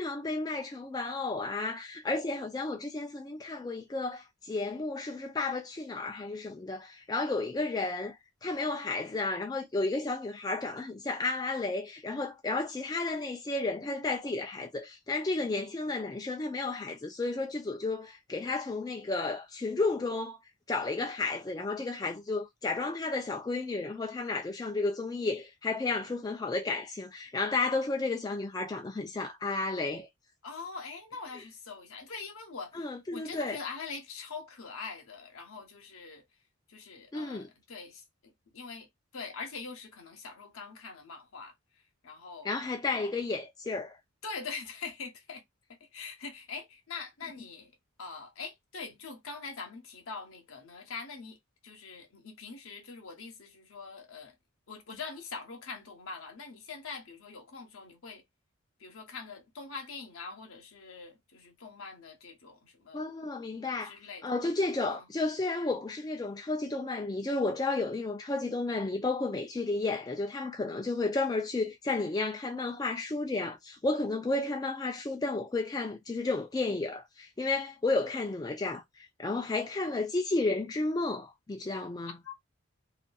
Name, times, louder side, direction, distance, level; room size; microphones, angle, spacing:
voice 1, 0.0-8.2 8.4-20.4 20.7-30.1 31.3-31.4 32.7-33.6 37.1-37.5 42.4-44.0 62.9-82.2, left 3 dB, 20° left, 0.3 m, -32 dB
voice 2, 30.4-36.2 36.7-38.9 39.1-41.5 42.0-42.5 44.2-45.4 45.9-47.7 48.0-51.4 51.6-54.3 54.7-58.2 58.8-63.1 63.8-64.3 64.9-65.1 82.2-82.3, left 4 dB, 80° left, 0.8 m, -43 dB
2.5 x 2.5 x 2.3 m
head